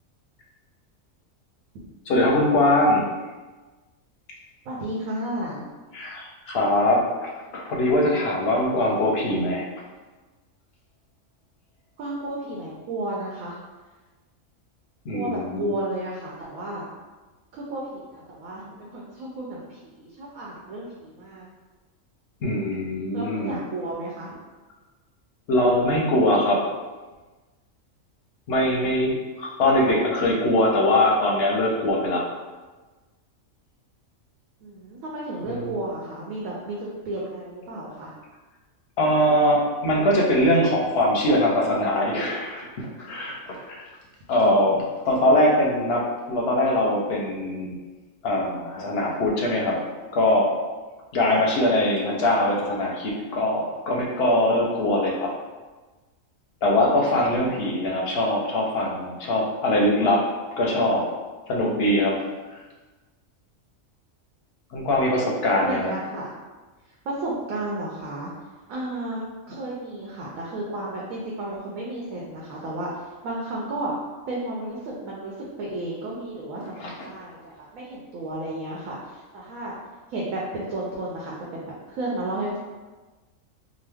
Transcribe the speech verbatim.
สวัสดีครับคุณกว้างสวัสดีค่ะครับพอดีว่าจะถามว่าคุณกวางกลัวผีไหมกวางกลัวผีไหมกลัวนะคะกอืลัวแบบกลัวเลมยอะค่ะแต่ว่าคือกลัวผีนะแต่ว่าเป็นคนชอบดูหนังผีชอบอ่านหนังเรื่องผีมากอืแล้วคุณมอยากกลัวไหมคะเราไม่กลัวครับไม่ไม่ตอนเด็กๆมันเคยกลัวแต่ว่าตอนเนี้ยเลิกกลัวไปละอืมทำไมถึงเลือกกลัวอะคะมีแบบมีจุดเปลี่ยนอะไรหรือเปล่าคะเออมันก็จะเป็นเรื่องของความเชื่อทางศาสนาอีกเออตอนตอนแรกเป็นนับเราตอนแรกเราเป็นเอ่อศาสนาพุทธใช่ไหมครับก็ย้ายมาเชื่อในพระเจ้าเป็นศาสนาคริสต์ก็ก็ไม่ก็เลิกกลัวเลยครับ แต่ว่าก็ฟังเรื่องผีนะครับชอบชอบฟังชอบอะไรลึกลับก็ชอบสนุกดีครับคุณกว้างมีประสบการณ์ไหมครับเหมือนกันค่ะประสบการณ์เหรอคะอ่าเคยมีค่ะแต่คือกวางแบบจริงๆกวางเป็นคนไม่มีเซนส์นะคะแต่ว่าบางครั้งก็เป็นความรู้สึกมันรู้สึกไปเองก็มีหรือว่าสัมผัสได้แต่แบบไม่เห็นตัวอะไรเงี้ยค่ะแต่ถ้าเห็นแบบเป็นตัวตนนะคะจะเป็นแบบเพื่อนมาเล่าให้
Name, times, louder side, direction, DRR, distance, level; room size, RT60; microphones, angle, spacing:
voice 1, 2.1-3.0 5.9-9.6 15.1-15.7 22.4-23.6 25.5-26.7 28.5-32.3 35.5-35.7 39.0-43.8 44.3-47.8 48.2-49.8 50.1-50.5 51.1-55.3 56.6-60.3 60.6-61.1 61.5-62.2 64.7-65.9 76.8-76.9, left 1 dB, 60° left, -1 dB, 0.7 m, -22 dB
voice 2, 4.6-5.6 12.0-13.6 15.1-16.9 17.5-21.5 23.1-24.3 34.6-38.1 51.3-51.4 57.1-57.9 65.6-66.3 67.0-68.3 68.7-73.9 74.3-77.4 77.7-79.8 80.1-82.6, right 1 dB, 90° right, -4 dB, 1.0 m, -33 dB
2.9 x 2.1 x 3.3 m, 1.3 s
omnidirectional pair, 1.4 m